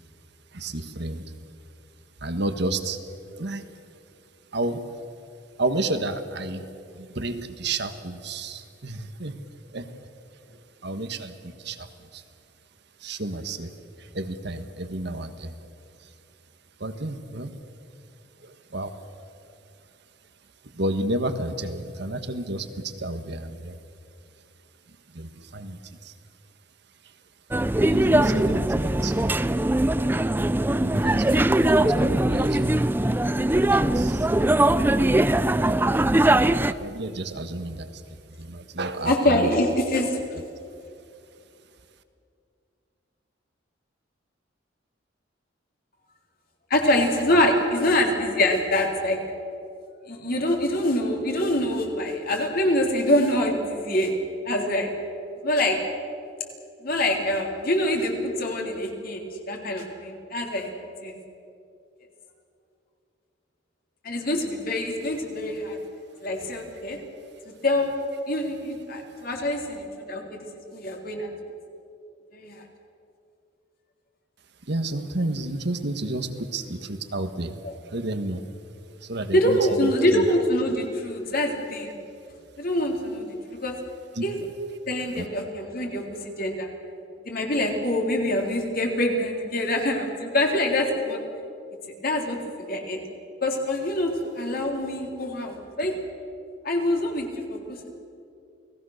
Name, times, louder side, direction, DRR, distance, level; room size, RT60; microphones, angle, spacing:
voice 1, 0.5-1.3 2.2-3.0 3.4-3.7 4.5-4.8 5.6-6.7 6.9-9.3 9.7-9.9 10.8-12.2 13.0-13.7 14.0-15.5 16.8-17.5 18.4-18.9 20.7-23.8 25.1-26.1 27.8-29.3 30.8-32.9 33.7-34.3 35.6-35.9 36.6-37.9 38.4-39.5 74.7-77.6 77.9-78.4 79.0-80.2 84.2-84.3 85.2-85.3, right 2 dB, 60° right, 9 dB, 1.6 m, -31 dB
sound 1, 27.5-36.7, right 1 dB, 10° right, 0.5 m, -21 dB
voice 2, 39.0-40.2 46.7-49.2 50.1-54.1 54.4-54.9 55.4-55.8 56.8-60.7 61.0-61.2 64.0-65.8 66.2-67.0 67.5-67.9 68.3-70.5 70.7-71.3 72.3-72.6 77.6-77.7 79.3-81.9 82.6-83.8 84.2-84.4 84.9-86.7 87.3-91.2 92.0-93.0 93.4-96.0 96.6-97.9, left 1 dB, 50° left, 1 dB, 3.6 m, -25 dB
29.0 x 19.0 x 6.6 m, 2.5 s
head